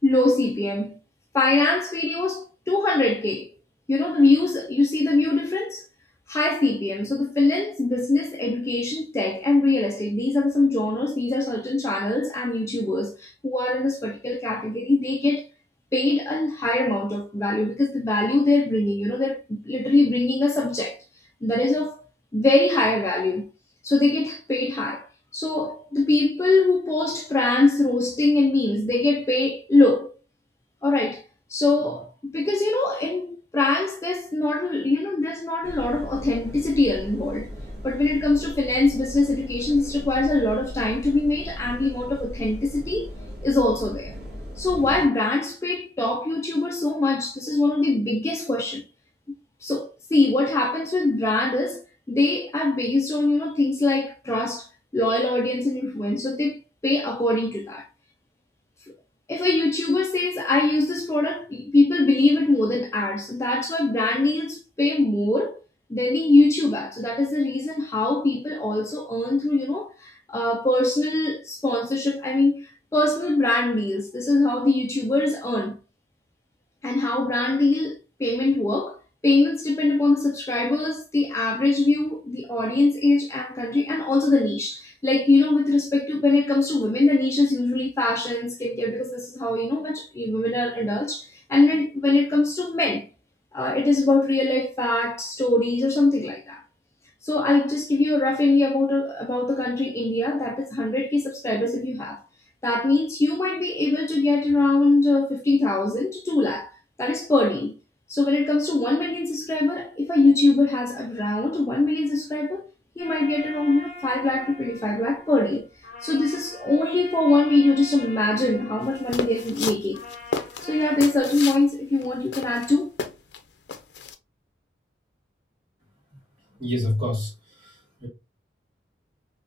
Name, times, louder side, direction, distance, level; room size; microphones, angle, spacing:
voice 1, 0.0-1.0 1.3-3.5 3.9-5.9 6.3-15.4 15.9-21.0 21.4-22.0 22.3-23.5 23.8-30.1 30.8-31.2 31.5-37.5 37.8-43.1 43.4-44.2 44.6-48.8 49.6-51.8 52.1-57.9 58.9-59.0 59.3-65.6 65.9-75.8 76.8-93.1 93.5-96.6 97.2-102.2 102.6-107.7 108.1-112.7 113.0-115.7 116.0-120.0 120.6-122.9, left 2 dB, 15° left, 0.3 m, -22 dB
sound 1, 35.6-45.1, equal, 60° right, 1.3 m, -37 dB
sound 2, 113.0-121.2, left 3 dB, 45° left, 1.1 m, -41 dB
sound 3, 119.1-121.6 122.0-122.1 122.3-123.4 123.7-124.1, left 5 dB, 75° left, 0.5 m, -31 dB
voice 2, 126.6-128.1, left 1 dB, 30° right, 2.4 m, -28 dB
3.5 x 3.4 x 2.6 m
head